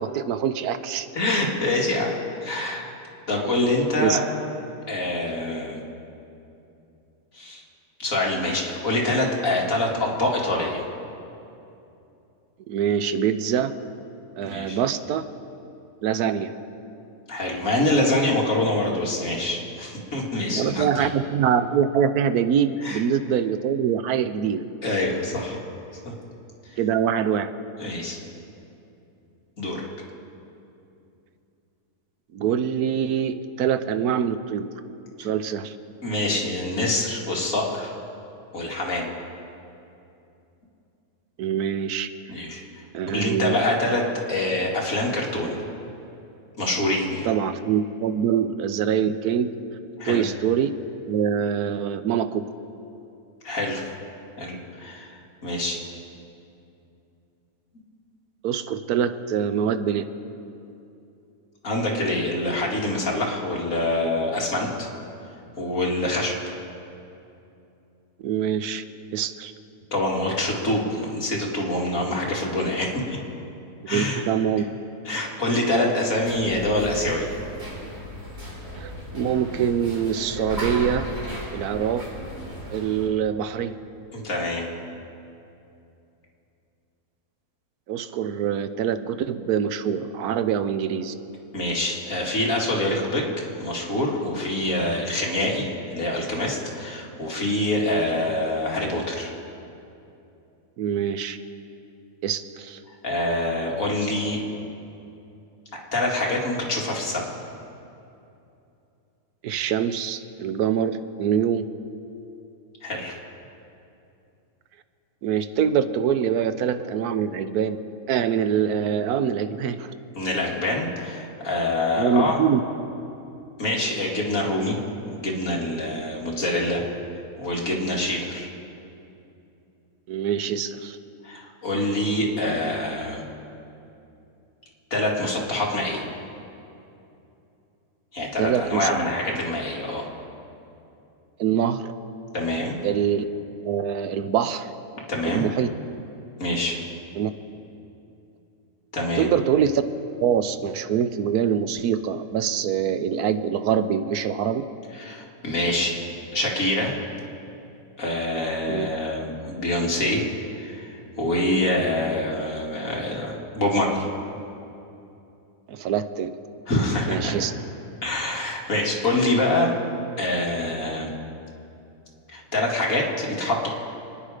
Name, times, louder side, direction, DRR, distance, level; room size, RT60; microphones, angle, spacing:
voice 1, 0.0-1.1 4.0-4.2 12.7-13.7 14.4-15.2 16.0-16.5 20.5-24.6 26.8-27.5 32.3-34.7 35.2-35.7 41.4-42.1 42.9-43.6 47.2-49.5 50.0-50.7 51.1-52.5 58.4-60.0 68.2-68.8 69.1-69.5 73.9-74.6 78.8-81.0 81.5-82.0 82.7-83.7 87.9-91.1 100.8-101.4 102.2-102.8 109.4-111.7 115.2-117.8 118.1-119.9 121.9-122.6 130.1-131.0 138.4-138.9 141.4-141.9 142.8-143.3 143.6-144.7 145.3-145.7 147.2-147.3 149.2-149.8 150.2-154.7 158.7-158.9 165.7-166.3 167.1-167.5, right 8 dB, 80° right, 10 dB, 1.2 m, -24 dB
voice 2, 1.1-2.2 2.4-2.8 3.3-4.2 4.9-5.8 7.3-7.6 8.0-10.8 14.4-14.8 17.3-21.1 22.8-23.0 24.8-25.6 26.0-26.1 27.8-28.2 29.6-29.9 36.0-37.9 38.5-39.1 42.3-42.6 43.1-45.6 46.6-47.3 50.0-50.3 53.4-53.8 54.4-55.1 55.4-55.8 61.6-64.7 65.6-66.3 69.9-73.2 73.9-74.2 75.0-77.4 84.1-84.7 91.5-93.2 93.6-99.3 103.0-104.4 105.9-107.3 112.8-113.2 120.2-122.4 123.6-124.8 125.2-126.8 127.4-128.5 131.2-133.2 134.9-136.1 138.1-140.1 142.3-142.8 145.1-145.4 146.4-146.8 148.9-149.3 154.9-156.0 156.3-157.0 158.0-160.2 160.5-164.1 166.7-167.3 168.0-169.7 170.2-171.1 172.3-173.7, left 1 dB, 60° left, -2 dB, 2.6 m, -25 dB
sound 1, 76.2-83.1, equal, 45° right, 4.0 m, -35 dB
25.0 x 10.0 x 4.9 m, 2.7 s
omnidirectional pair, 1.6 m